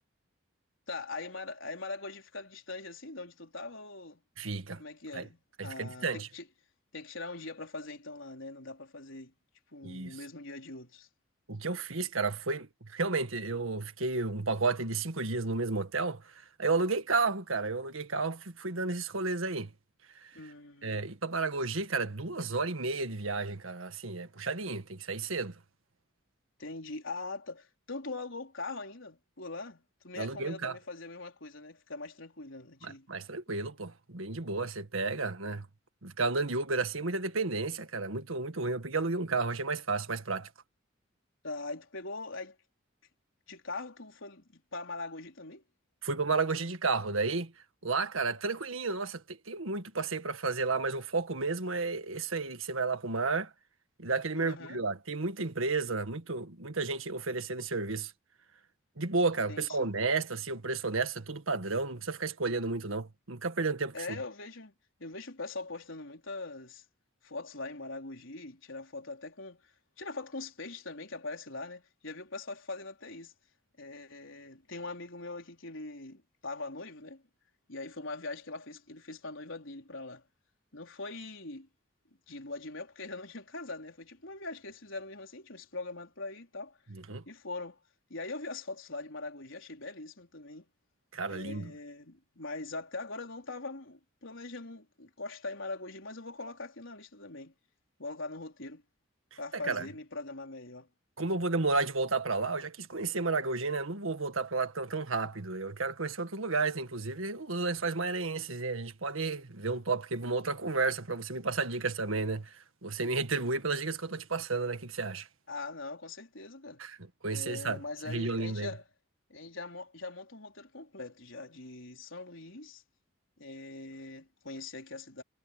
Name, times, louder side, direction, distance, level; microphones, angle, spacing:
voice 1, 0.9-4.2 4.8-6.5 6.9-9.3 9.7-11.1 20.3-21.0 26.6-33.1 41.4-42.6 43.5-45.6 54.3-54.8 59.5-59.9 63.9-64.7 65.0-66.8 67.2-73.3 73.8-77.2 77.7-80.2 80.7-81.7 82.3-86.8 87.3-87.8 88.1-90.7 91.3-97.5 98.0-98.8 99.4-100.9 115.5-116.8 117.3-118.8 119.3-122.8 123.4-125.2, left 3 dB, 70° left, 4.3 m, -42 dB
voice 2, 4.4-4.8 5.1-5.3 5.6-6.3 9.8-10.1 11.5-19.7 20.2-20.3 20.8-25.5 30.2-30.8 32.8-35.7 36.0-40.5 46.0-47.5 47.8-53.5 54.0-58.1 59.0-63.9 86.9-87.2 91.1-91.7 99.7-99.9 101.2-115.3 116.8-117.0 117.2-117.8 118.1-118.7, right 3 dB, 80° right, 1.8 m, -32 dB
head